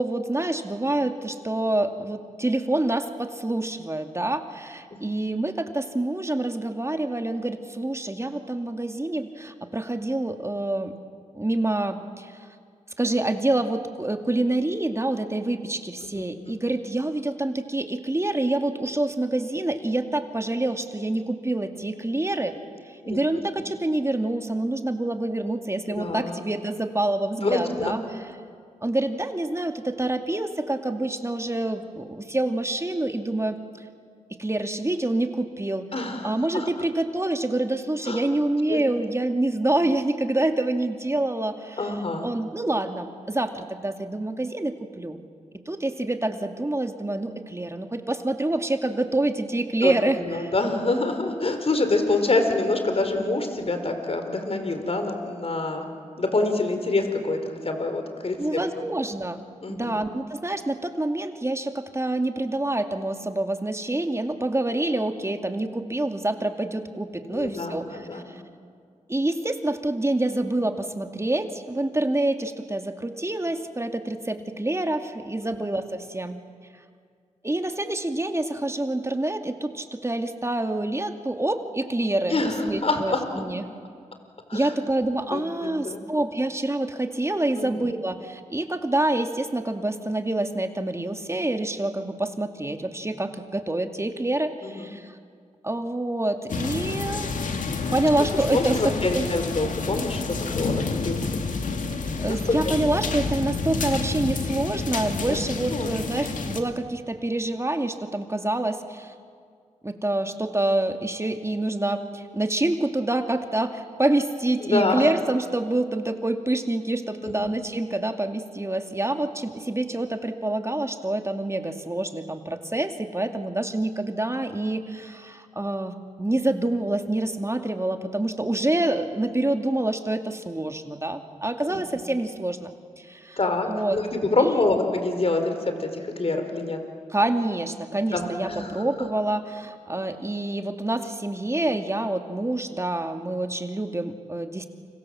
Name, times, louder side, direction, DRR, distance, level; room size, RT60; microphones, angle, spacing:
voice 1, 0.0-10.9 11.3-12.5 13.0-22.6 22.9-28.0 28.8-33.6 34.3-35.9 36.2-41.9 42.2-45.2 45.7-50.5 58.4-59.4 59.7-68.4 69.1-76.4 77.4-83.7 84.5-95.2 95.6-97.3 97.9-98.8 99.1-99.3 102.2-109.1 109.8-133.4 133.7-134.0 134.4-134.7 137.1-144.7, right 1 dB, 20° right, 5 dB, 2.4 m, -27 dB
voice 2, 16.0-16.5 23.0-23.7 25.9-26.4 27.4-27.9 35.9-36.7 38.1-38.2 38.7-39.0 41.8-42.3 49.8-55.9 56.2-58.6 59.6-60.0 67.3-68.3 82.3-83.2 84.5-84.7 85.3-86.0 87.5-87.8 94.6-94.9 98.5-101.4 102.3-102.7 105.3-105.4 105.7-105.9 114.6-115.1 117.2-117.5 131.7-132.0 133.4-136.8 138.1-138.8 139.9-140.0, left 2 dB, 50° left, 6 dB, 4.4 m, -26 dB
sound 1, 96.5-106.6, left 4 dB, 80° left, 2.2 m, -29 dB
29.0 x 26.0 x 7.7 m, 2.1 s
cardioid pair, 50°, 13 cm